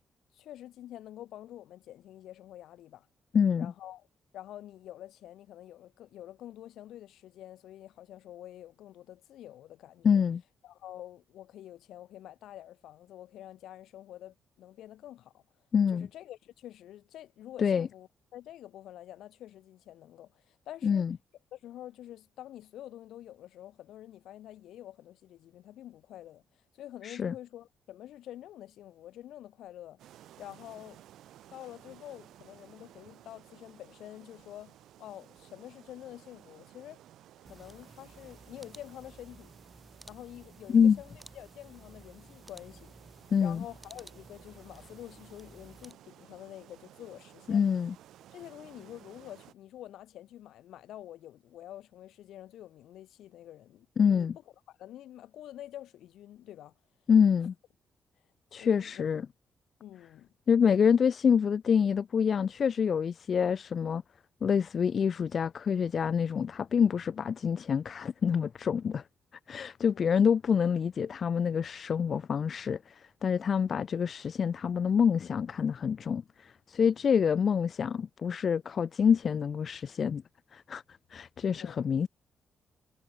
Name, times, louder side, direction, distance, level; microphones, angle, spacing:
voice 1, 0.3-3.1 3.6-4.1 4.3-10.2 10.6-15.4 15.9-21.1 21.5-26.4 26.7-30.0 30.4-31.0 31.5-37.0 37.5-39.5 40.1-42.9 43.4-47.7 48.3-54.3 54.7-56.7 58.6-59.1 59.8-60.3 69.8-70.2 81.5-81.9, left 12 dB, 80° left, 3.4 m, -47 dB
voice 2, 3.3-3.7 10.0-10.4 15.7-16.1 17.6-17.9 20.8-21.2 27.0-27.3 40.7-41.0 43.3-43.6 47.5-48.0 54.0-54.4 57.1-57.5 58.5-59.2 60.5-64.0 64.4-69.0 69.5-80.2 80.5-80.8 81.1-82.1, left 7 dB, 55° left, 0.4 m, -26 dB
sound 1, 30.0-49.5, right 12 dB, 80° right, 6.1 m, -56 dB
sound 2, 37.5-45.9, right 1 dB, 15° right, 4.1 m, -54 dB
supercardioid pair, 55°, 0 cm